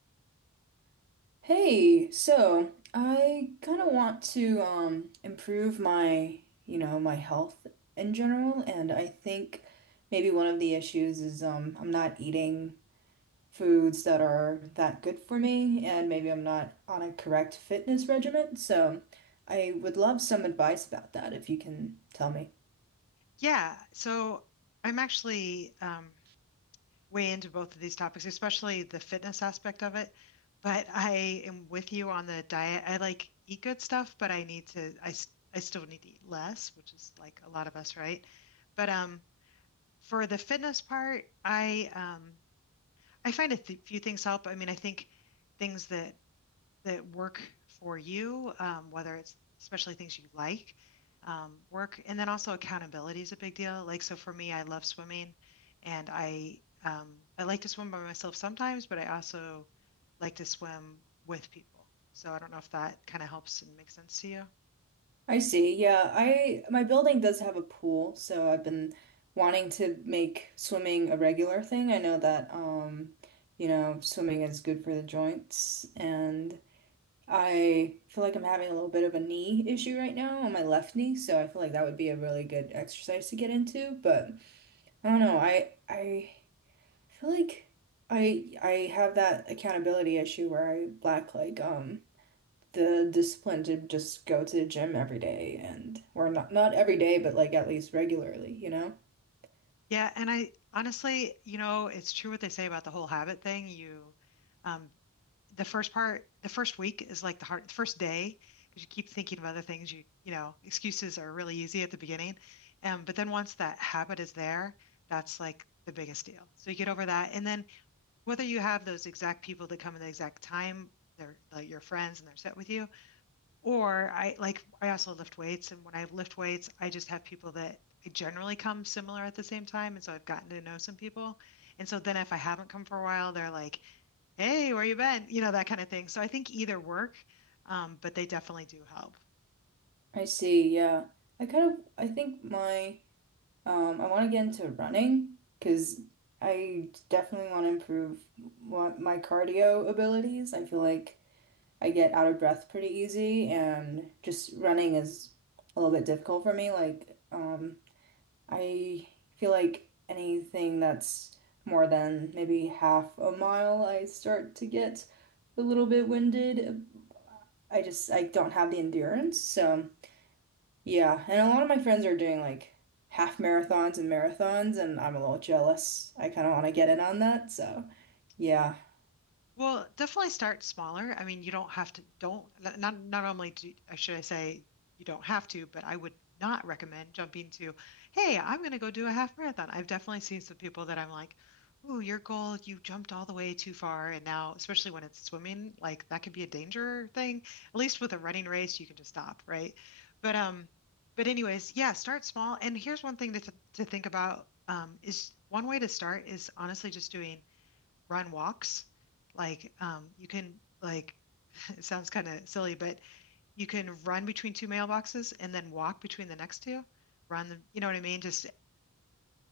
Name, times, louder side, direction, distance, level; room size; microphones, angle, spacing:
voice 1, 1.4-6.4 6.7-7.5 8.0-9.6 10.1-12.8 13.5-19.0 19.5-22.5 65.3-69.0 69.4-73.1 73.6-76.6 77.3-84.4 85.0-86.3 87.2-87.6 88.1-92.0 92.7-99.0 140.1-141.1 141.4-143.0 143.7-146.1 146.4-151.1 151.8-155.3 155.8-157.0 157.3-157.8 158.5-159.1 159.4-159.8 160.1-161.3 161.7-165.0 165.6-167.0 167.3-167.4 167.7-169.9 170.9-172.7 173.1-177.9 178.4-178.8, right 5 dB, 45° right, 0.4 m, -29 dB
voice 2, 23.4-24.4 24.8-26.1 27.1-30.3 30.6-35.3 35.5-38.5 38.8-39.2 40.0-42.4 43.2-45.0 45.6-46.1 46.8-47.5 47.8-49.3 49.6-50.6 51.2-55.3 55.8-56.6 56.8-59.6 60.2-61.0 61.3-61.6 62.2-64.5 99.9-104.1 104.6-104.9 105.5-114.7 115.1-115.5 115.9-117.8 118.3-120.9 121.2-123.1 123.6-127.8 128.0-134.0 134.4-137.2 137.7-139.2 179.6-184.6 185.1-186.1 186.4-191.3 191.8-200.7 201.2-207.4 208.1-208.8 209.3-211.0 211.5-213.2 213.6-216.8 217.3-218.5, left 7 dB, 75° left, 0.6 m, -36 dB
11.0 x 7.9 x 2.6 m
head